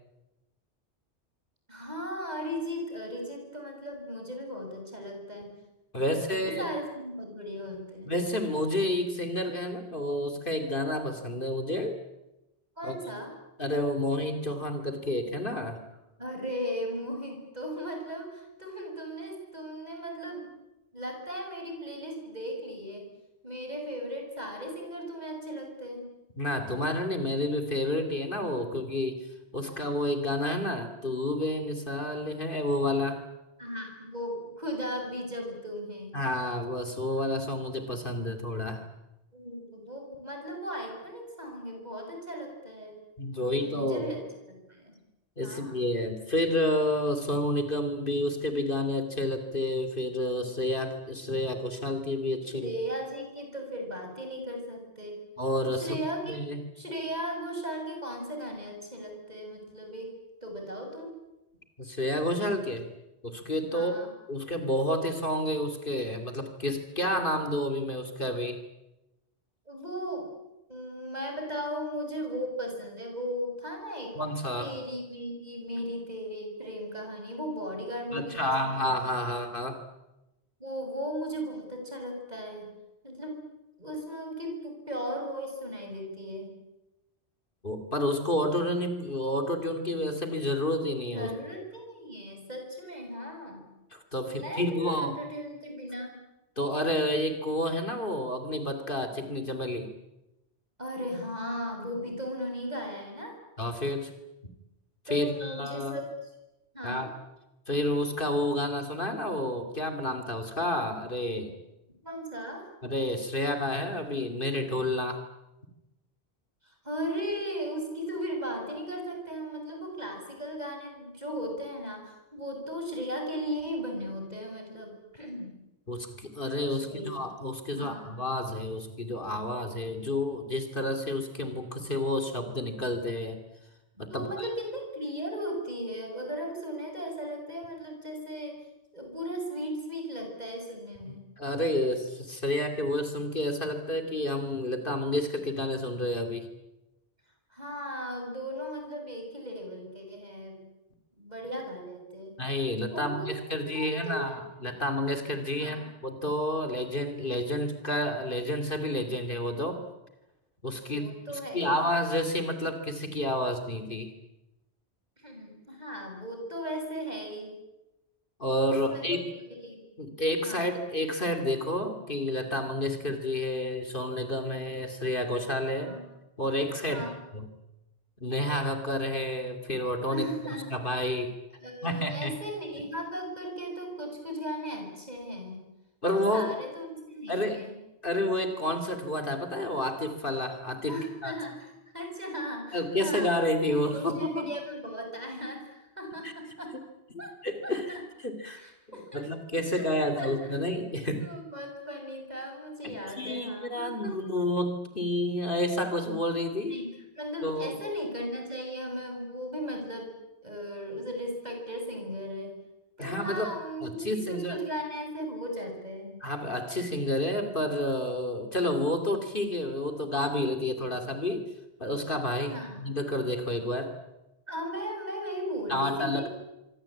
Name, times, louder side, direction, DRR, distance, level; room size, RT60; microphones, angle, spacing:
voice 1, 1.7-5.6 6.3-8.1 12.8-13.3 16.2-20.6 20.9-23.1 23.4-26.1 29.6-29.8 33.6-36.2 39.3-42.9 43.3-45.0 45.4-45.9 52.4-55.2 55.7-56.4 56.7-60.1 60.4-61.2 63.7-64.1 69.6-70.3 70.7-74.2 74.6-78.9 80.6-82.7 83.0-83.5 83.8-86.5 91.1-93.7 94.2-96.2 100.8-103.4 105.1-106.1 106.7-107.1 112.0-112.7 116.6-125.5 126.7-127.1 127.7-128.2 134.1-138.6 138.9-141.2 147.5-150.6 151.2-152.4 152.9-154.4 155.5-155.9 160.7-161.9 165.2-167.5 168.7-169.2 169.6-169.8 170.4-170.7 175.8-176.0 176.9-177.2 180.1-180.7 181.6-185.6 186.3-187.7 190.9-193.3 193.7-196.7 197.2-197.4 197.6-198.0 198.5-199.2 199.6-200.3 201.2-204.2 206.7-210.1 210.4-212.6 213.0-216.2 222.4-222.8 224.5-226.3, equal, 35° right, 3 dB, 6.9 m, -37 dB
voice 2, 5.9-6.7 8.1-12.0 12.8-13.0 13.6-15.8 26.4-29.2 29.5-33.2 36.1-38.8 43.2-44.1 45.4-52.7 55.4-55.9 56.2-56.6 61.8-62.8 63.2-64.0 64.3-68.6 74.2-74.7 78.1-79.8 87.6-91.3 93.9-95.1 96.6-99.9 103.6-104.1 105.1-106.0 106.8-107.1 107.7-111.5 112.8-115.2 125.9-133.4 134.0-134.5 141.1-146.5 152.4-155.8 156.0-159.8 160.6-164.1 168.4-169.2 170.0-175.9 176.4-177.0 177.3-177.5 178.2-180.3 180.7-181.3 181.8-182.3 186.0-186.5 187.3-187.6 188.0-191.3 192.7-194.5 196.2-196.3 197.1-201.3 202.8-206.8 207.4-207.8 213.0-213.5 213.8-214.6 216.2-221.5 221.8-223.9 225.7-226.3, left 1 dB, 50° left, 6 dB, 2.9 m, -30 dB
25.0 x 25.0 x 8.7 m, 0.97 s
omnidirectional pair, 1.2 m